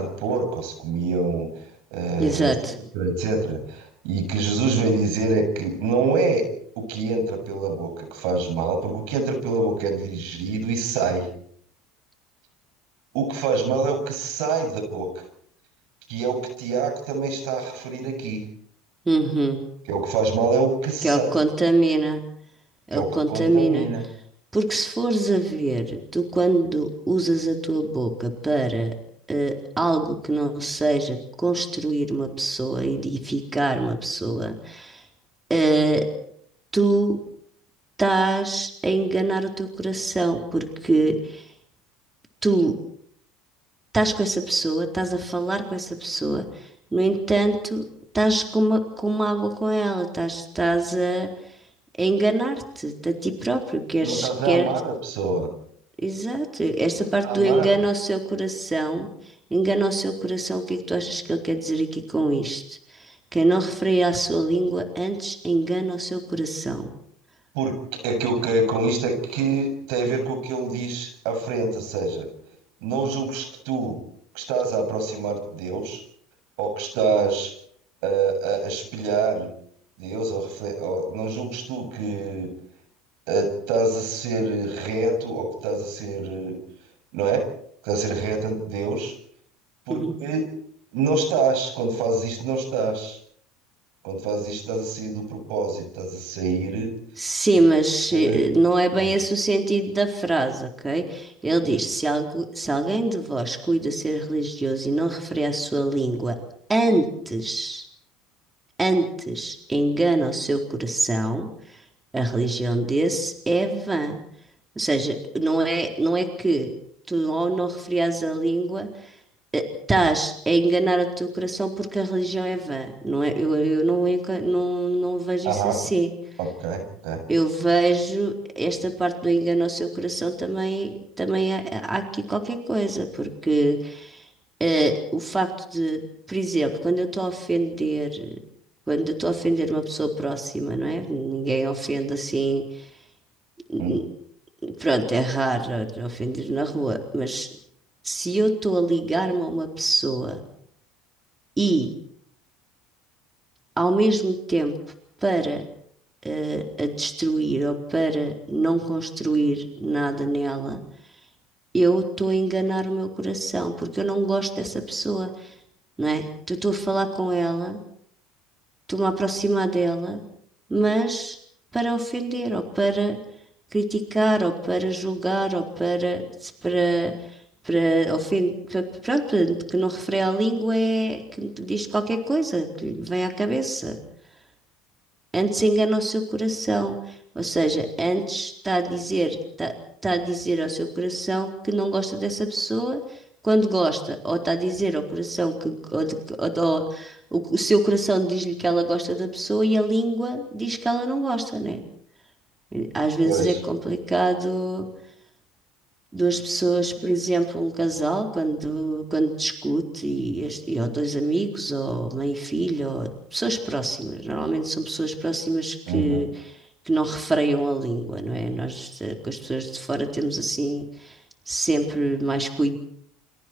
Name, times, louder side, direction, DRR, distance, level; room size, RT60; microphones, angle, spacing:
voice 1, 0.0-1.6 1.9-2.5 2.9-6.4 6.8-11.3 13.1-15.2 16.1-18.4 19.9-21.3 22.9-24.0 54.0-55.5 57.2-57.7 67.5-72.3 72.8-74.0 74.3-76.0 76.6-77.5 78.0-79.5 80.0-82.5 83.3-86.6 87.1-87.4 87.8-89.1 89.9-90.4 90.9-93.2 94.0-96.9 98.1-98.5 125.4-125.8 126.4-127.2 143.8-144.0 203.2-203.6 215.9-216.2, right 4 dB, 70° right, 5 dB, 7.6 m, -25 dB
voice 2, 2.2-2.7 19.1-19.6 21.0-22.2 22.9-23.9 24.5-28.9 29.3-35.0 35.5-36.1 36.7-37.2 38.0-41.5 42.4-42.8 43.9-47.8 48.1-51.3 52.0-54.7 56.0-59.1 59.5-66.9 89.9-90.1 97.2-106.4 106.7-107.8 108.8-111.8 112.1-114.2 114.8-116.7 117.1-119.1 119.5-126.1 127.3-134.3 134.6-136.0 136.3-138.4 138.9-142.9 143.7-144.0 144.6-147.5 148.0-150.4 151.6-151.9 153.8-154.8 155.2-155.6 156.2-160.8 161.7-165.5 166.0-167.8 168.9-170.2 170.7-171.4 171.7-173.2 173.7-177.1 177.6-184.0 185.3-189.7 190.0-201.8 202.7-204.9 206.1-216.3 216.9-221.2 221.5-222.8, right 2 dB, 15° right, 3 dB, 4.3 m, -24 dB
28.5 x 26.5 x 4.7 m, 0.65 s
hypercardioid pair, 80°, 0 cm